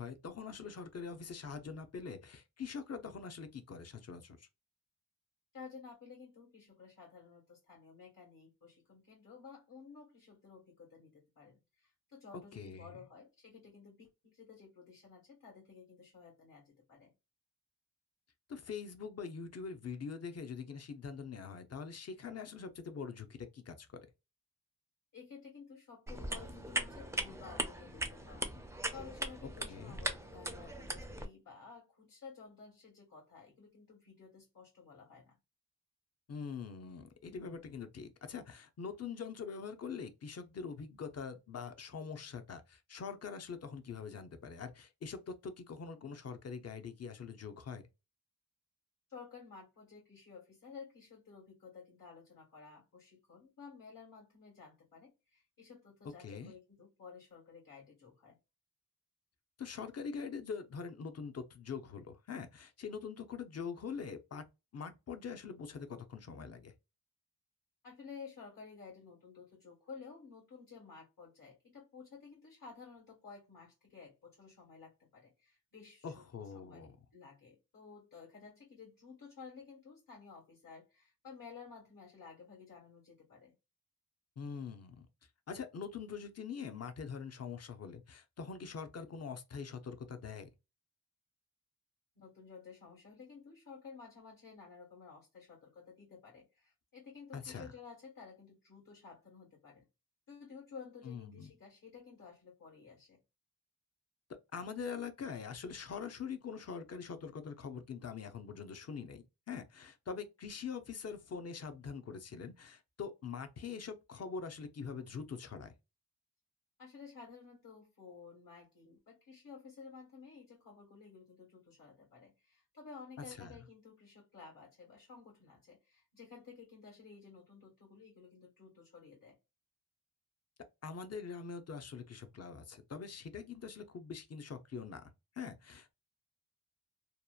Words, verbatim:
হয় তখন আসলে সরকারি অফিসে সাহায্য না পেলে কৃষকরা তখন আসলে কি করে সচরাচর? সাহায্য না পেলে কিন্তু কৃষকরা সাধারণত স্থানীয় মেকানিক, প্রশিক্ষণ কেন্দ্র বা অন্য কৃষকদের অভিজ্ঞতা নিতে পারেন। তো চক্র ওকে। যদি বড় হয় সেক্ষেত্রে কিন্তু বিক্রেতা যে প্রতিষ্ঠান আছে তাদের থেকে কিন্তু সহায়তা নেওয়া যেতে পারে। তো Facebook বা YouTube এর ভিডিও দেখে যদি কিনা সিদ্ধান্ত নেওয়া হয় তাহলে সেখানে আসলে সবচাইতে বড় ঝুঁকিটা কি কাজ করে? এক্ষেত্রে কিন্তু সবচেয়ে বড় ঝুঁকি হচ্ছে ভুল বা অতিরিক্ত তথ্য ছড়ানো। তো অনেক সময় কিন্তু ওকে। সীমাবদ্ধতা, তারপর ঝুঁকি বা খুচরা যন্ত্রাংশের যে কথা এগুলো কিন্তু ভিডিওতে স্পষ্ট বলা হয় না। হুম, এটা ব্যাপারটা কিন্তু ঠিক। আচ্ছা, নতুন যন্ত্র ব্যবহার করলে কৃষকদের অভিজ্ঞতা বা সমস্যাটা সরকার আসলে তখন কিভাবে জানতে পারে? আর এসব তথ্য কি কখনো কোনো সরকারি গাইডে কি আসলে যোগ হয়? সরকার মাঠ পর্যায়ে কৃষি অফিসার আর কৃষকদের অভিজ্ঞতা কিন্তু আলোচনা করা, প্রশিক্ষণ বা মেলার মাধ্যমে জানতে পারে। এসব তথ্য ওকে। যাচাই করে কিন্তু পরে সরকারি গাইডে যোগ হয়। তো সরকারি গাইডে য ধরেন নতুন তথ্য যোগ হলো, হ্যাঁ? সেই নতুন তথ্যটা যোগ হলে পাট মাঠ পর্যায়ে আসলে পৌঁছাতে কতক্ষণ সময় লাগে? আসলে সরকারি গাইডে নতুন তথ্য যোগ হলেও নতুন যে মাঠ পর্যায়ে এটা পৌঁছাতে কিন্তু সাধারণত কয়েক মাস থেকে এক বছর সময় লাগতে পারে। বেশ ওহহো! সময় লাগে। তো দেখা যাচ্ছে কি যে দ্রুত ছড়ালে কিন্তু স্থানীয় অফিসার বা মেলার মাধ্যমে আসলে আগেভাগে জানানো যেতে পারে। হুম। আচ্ছা, নতুন প্রযুক্তি নিয়ে মাঠে ধরেন সমস্যা হলে তখন কি সরকার কোনো অস্থায়ী সতর্কতা দেয়? নতুন যন্ত্রের সমস্যা হলে কিন্তু সরকার মাঝে, মাঝে নানা রকমের অস্থায়ী সতর্কতা দিতে পারে। এতে কিন্তু আচ্ছা। কৃষক যারা আছে তারা কিন্তু দ্রুত সাবধান হতে পারেন। যদিও চূড়ান্ত যে হুম। নির্দেশিকা সেটা কিন্তু আসলে পরেই আসে। তো আমাদের এলাকায় আসলে সরাসরি কোনো সরকারি সতর্কতার খবর কিন্তু আমি এখন পর্যন্ত শুনি নাই। হ্যাঁ? তবে কৃষি অফিসার ফোনে সাবধান করেছিলেন। তো মাঠে এসব খবর আসলে কিভাবে দ্রুত ছড়ায়? আসলে সাধারণত ফোন, মাইকিং বা কৃষি অফিসের মাধ্যমে এই যে খবরগুলো এগুলো কিন্তু দ্রুত ছড়াতে পারে। তবে অনেক আচ্ছা। এলাকায় কিন্তু কৃষক ক্লাব আছে বা সংগঠন আছে, যেখান থেকে কিন্তু আসলে এই যে নতুন তথ্যগুলো এগুলো কিন্তু দ্রুত ছড়িয়ে দেয়। তা আমাদের গ্রামেও তো আসলে কৃষক ক্লাব আছে। তবে সেটা কিন্তু আসলে খুব বেশি কিন্তু সক্রিয় না। হ্যাঁ?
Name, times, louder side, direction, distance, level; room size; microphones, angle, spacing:
voice 1, 0.0-4.5 12.3-13.0 18.5-24.0 29.7-30.0 36.3-47.8 56.2-56.5 59.6-64.4 64.7-66.7 76.0-76.9 84.4-85.1 85.5-90.5 97.3-97.7 101.0-101.5 104.5-115.7 123.3-123.6 130.8-135.0 135.4-135.9, left 6 dB, 45° left, 0.6 m, -44 dB
voice 2, 5.5-17.1 25.1-28.5 28.9-35.4 49.1-58.4 67.8-76.9 77.1-83.5 92.1-99.9 100.3-103.2 116.8-129.4, left 5 dB, 70° left, 1.3 m, -54 dB
sound 1, 26.1-31.2, right 1 dB, 10° right, 0.4 m, -39 dB
2.8 x 2.1 x 2.3 m
wide cardioid pair, 100°, 34 cm